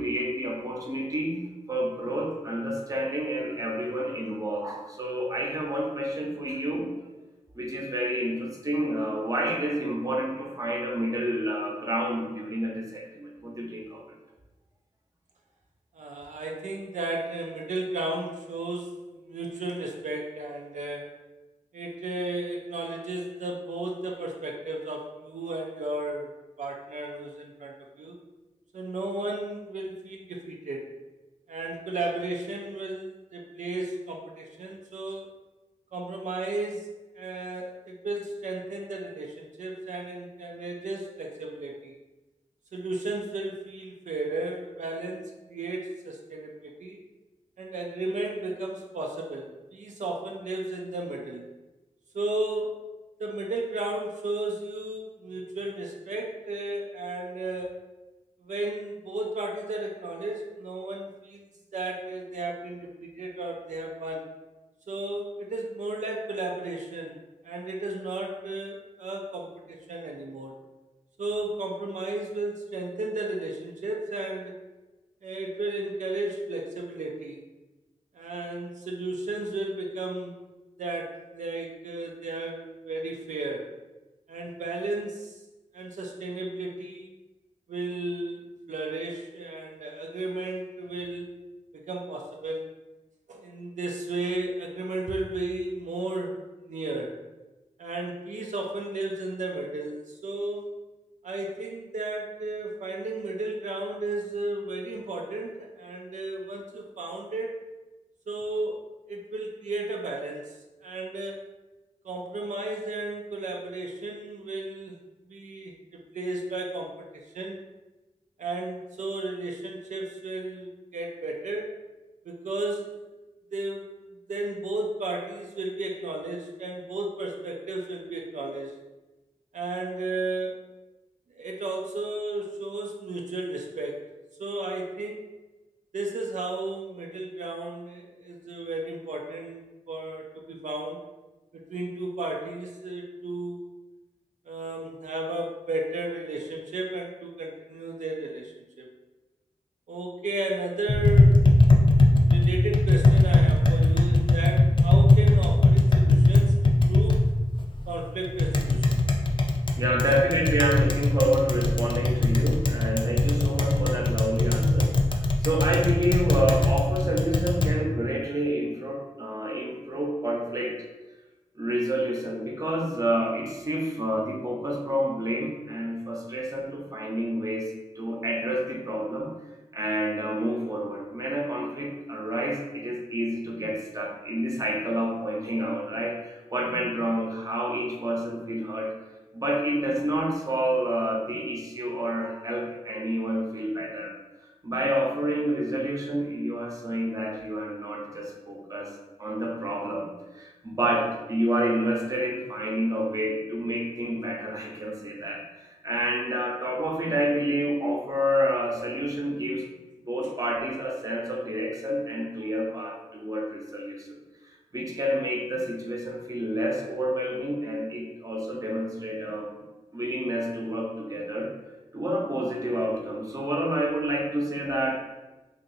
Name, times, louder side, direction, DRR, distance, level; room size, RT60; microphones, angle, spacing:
voice 1, 0.0-1.4 1.7-6.9 7.5-14.0 159.8-170.8 171.6-179.3 179.7-188.9 189.3-194.1 194.6-198.9 199.2-209.6 210.1-214.2 214.7-219.5 219.9-221.5 221.9-225.1, right 1 dB, 25° right, -1 dB, 0.7 m, -29 dB
voice 2, 15.9-19.0 19.2-21.1 21.7-28.2 28.7-30.9 31.5-35.3 35.9-41.9 42.7-47.0 47.6-51.5 52.1-52.8 53.2-57.8 58.4-61.4 61.7-64.4 64.9-67.2 67.4-70.5 71.2-74.6 75.2-77.4 78.1-80.3 80.8-83.7 84.3-85.4 85.7-87.1 87.7-91.3 91.7-92.7 93.3-96.4 96.7-97.1 97.8-100.7 101.2-107.5 108.3-108.8 109.1-110.5 110.8-111.4 112.0-115.0 115.3-115.7 116.1-117.6 118.4-121.7 122.2-123.0 123.5-124.0 124.3-128.7 129.5-130.6 131.3-134.0 134.4-135.2 135.9-141.0 141.5-143.6 144.5-148.9 149.9-151.5 152.2-157.2 157.9-159.0 160.1-160.2 210.2-210.3, right 2 dB, 85° right, 0 dB, 0.4 m, -34 dB
Tap, 150.9-167.7, left 2 dB, 40° left, 0.4 m, -21 dB
2.7 x 2.5 x 3.8 m, 1.1 s
wide cardioid pair, 90°, 13 cm